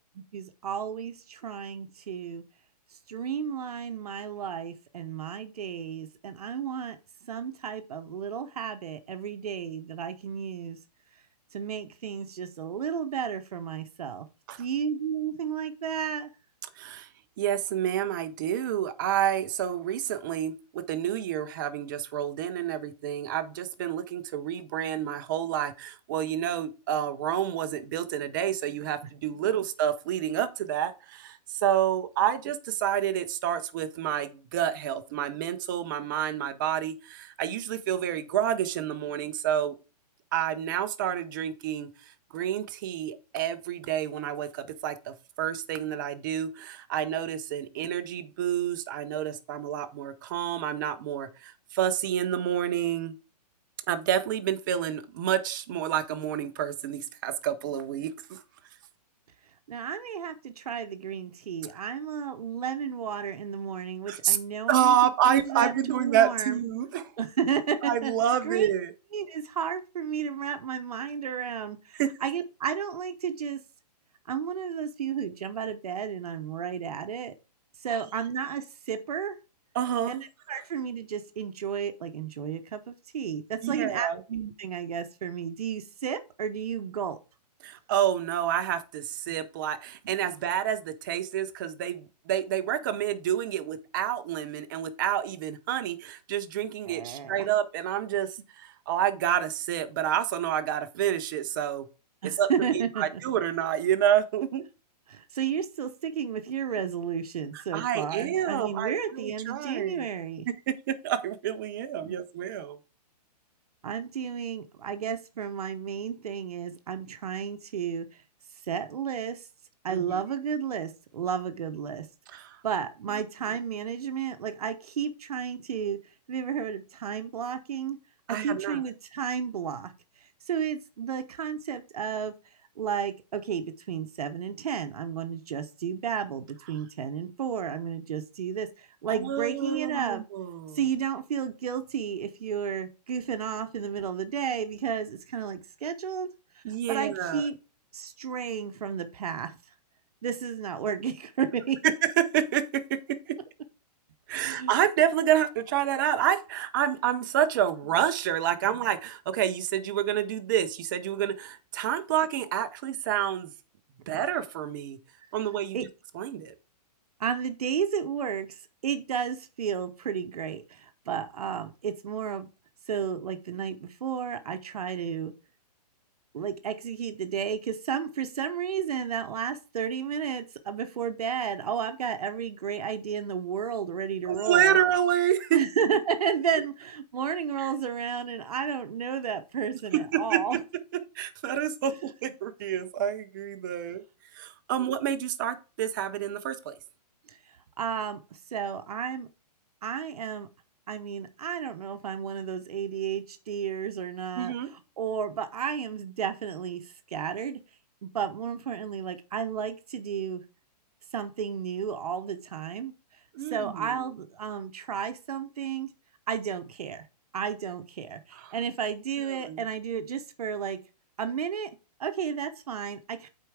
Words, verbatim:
She's always trying to streamline my life and my days, and I want some type of little habit every day that I can use to make things just a little better for myself. Do you do anything like that? Yes, ma'am, I do. I so recently, with the new year having just rolled in and everything, I've just been looking to rebrand my whole life. Well, you know, uh, Rome wasn't built in a day, so you have to do little stuff leading up to that. So I just decided it starts with my gut health, my mental, my mind, my body. I usually feel very groggish in the morning, so I've now started drinking green tea every day when I wake up. It's like the first thing that I do. I notice an energy boost. I notice I'm a lot more calm. I'm not more fussy in the morning. I've definitely been feeling much more like a morning person these past couple of weeks. Now I may have to try the green tea. I'm a lemon water in the morning, which I know I need to Stop. I've keep it I've up been to doing that warm. too. I love Green it. tea is hard for me to wrap my mind around. I get I don't like to just I'm one of those people who jump out of bed and I'm right at it. So I'm not a sipper, and Uh-huh. it's hard for me to just enjoy like enjoy a cup of tea. That's like an Yeah. afternoon thing, I guess, for me. Do you sip or do you gulp? Oh, no, I have to sip, like and as bad as the taste is, 'cause they they they recommend doing it without lemon and without even honey, just drinking it straight Yeah. up, and I'm just, "Oh, I gotta sip," but I also know I gotta finish it, so it's up to me if I do it or not, you know? So you're still sticking with your resolution so I far. I am, mean, I'm we're at the really end of trying. January. I really am, yes, ma'am. I'm doing I guess for my main thing is I'm trying to set lists. I love Mhm. a good list, love a good list. But my time management, like I keep trying to have you ever heard of time blocking? I I keep have trying not. to time block. So it's the concept of like, okay, between seven and ten, I'm going to just do Babbel. Between ten and four, I'm gonna just do this. Like breaking it up so Oh. you don't feel guilty if you're goofing off in the middle of the day because it's kinda like scheduled, but I Yeah. keep straying from the path. This is not working for me. I'm definitely gonna have to try that out. I I'm I'm such a rusher, like, I'm like, "Okay, you said you were gonna do this, you said you were gonna" time blocking actually sounds better for me from the way you just It explained it. On the days it works, it does feel pretty great, but, um, it's more of so, like, the night before, I try to, like, execute the day 'cause some for some reason, that last thirty minutes, uh, before bed, oh, I've got every great idea in the world ready to roll. Literally. And then morning rolls around, and I don't know that person at all. That is hilarious, I agree there. Um, what made you start this habit in the first place? Um, so I'm I am I mean, I don't know if I'm one of those ADHDers or not, Mhm. or but I am definitely scattered, but more importantly, like, I like to do something new all the time. So Mm. I'll, um, try something, I don't care. I don't care. And if I do it and Really? I do it just for, like, a minute, okay, that's fine. I k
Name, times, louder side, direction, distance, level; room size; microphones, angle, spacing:
voice 1, 0.1-2.4 3.1-7.0 7.3-10.8 11.5-14.2 14.6-16.3 59.7-66.6 67.2-68.1 68.4-68.7 69.1-73.6 74.3-77.3 77.8-79.4 80.1-80.2 80.5-87.2 96.9-97.5 102.2-103.2 105.1-110.5 112.0-112.2 113.8-118.1 118.7-119.4 119.8-122.1 122.6-126.0 126.3-128.0 128.3-129.9 130.5-132.4 132.8-140.3 140.7-146.3 146.6-147.6 147.9-149.5 150.2-151.8 154.3-154.7 164.1-164.2 165.7-165.9 167.2-168.6 168.8-172.5 172.9-175.3 176.3-184.8 185.5-190.6 194.8-194.9 197.3-197.4 197.8-198.2 198.5-199.3 199.8-200.5 200.9-207.6 208.0-210.4 211.1-212.9 213.5-215.9 216.3-217.1 217.3-220.8 221.2-221.7 222.0-223.3, right 8 dB, 65° right, 0.9 m, -32 dB
voice 2, 16.8-17.1 17.4-39.8 40.3-41.9 42.3-53.1 53.9-58.4 61.7-61.8 64.1-64.4 64.7-67.1 67.8-68.9 72.0-72.1 79.7-80.2 83.6-84.2 87.6-98.3 98.6-101.9 102.4-102.5 102.7-104.6 107.5-110.1 110.4-112.8 119.9-120.2 122.3-122.6 123.1-123.2 128.3-128.8 139.1-140.8 146.6-147.5 152.0-153.2 154.3-163.5 164.1-165.0 165.3-165.8 166.1-166.5 184.3-185.6 187.6-187.7 189.9-190.4 191.2-194.0 194.3-196.8 204.4-204.7 213.3-214.0 218.4-218.5 219.3-219.6, right 10 dB, 30° right, 0.7 m, -28 dB
8.0 x 4.6 x 4.7 m
hypercardioid pair, 165°, 21 cm